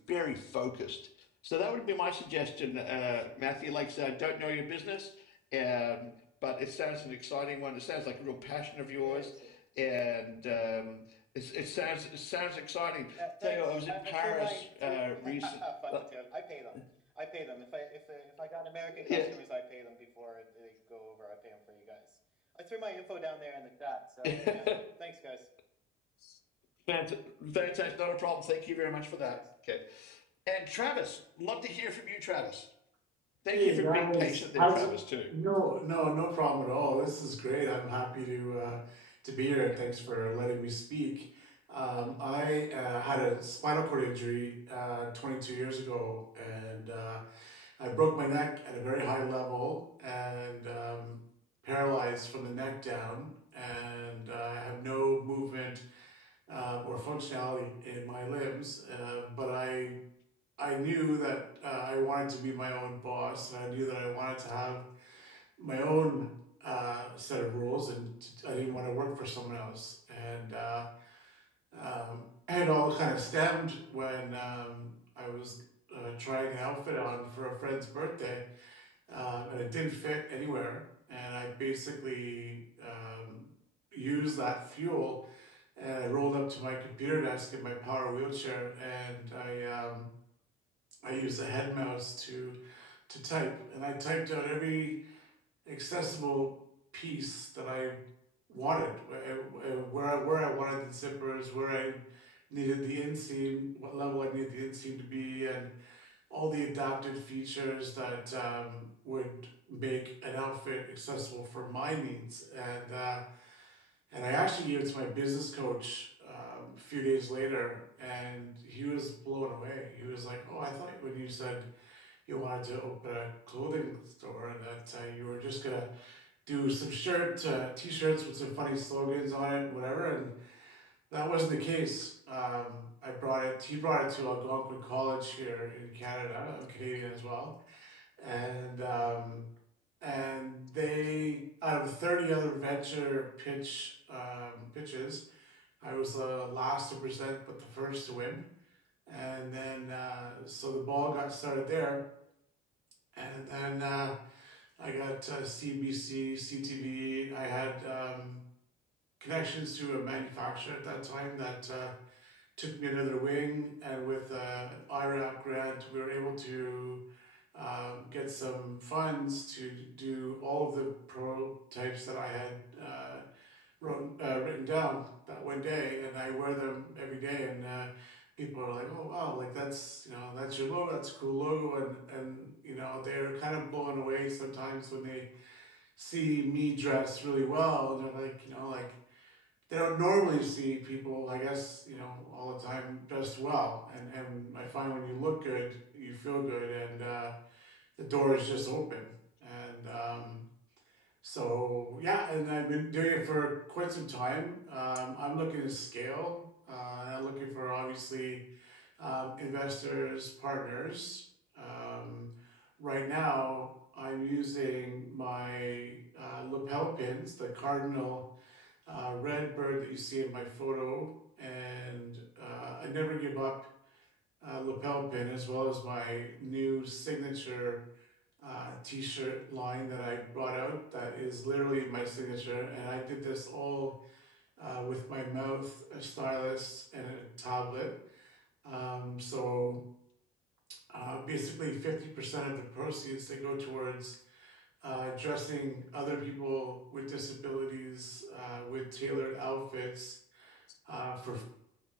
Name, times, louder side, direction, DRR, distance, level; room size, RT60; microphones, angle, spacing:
voice 1, 0.1-1.1 1.4-6.1 6.4-9.3 9.8-15.6 15.9-16.0 19.1-19.3 24.2-24.8 26.2-26.3 26.9-32.7 33.4-35.3 39.7-39.8, left 7 dB, 70° left, 8 dB, 0.4 m, -35 dB
voice 2, 9.0-9.5 13.2-13.6 13.9-15.0 15.2-16.8 17.2-22.0 22.5-24.7 25.0-25.5 29.3-29.4, right 1 dB, 5° right, 4 dB, 0.3 m, -44 dB
voice 3, 33.5-34.9 35.3-51.2 51.6-60.0 60.6-66.3 66.6-71.4 71.7-75.6 75.9-83.5 83.9-90.1 91.0-95.3 95.7-96.5 96.9-98.0 98.5-109.4 109.7-113.8 114.1-139.5 140.0-148.4 149.1-152.0 153.1-158.4 159.2-189.4 189.7-199.1 199.4-200.4 201.2-211.2 211.5-213.7 213.9-221.1 221.4-223.6 224.4-227.8 228.4-238.4 238.6-239.8 240.9-251.4, right 2 dB, 80° right, -2 dB, 0.9 m, -36 dB
2.1 x 2.1 x 3.4 m, 0.72 s
cardioid pair, 110°, 17 cm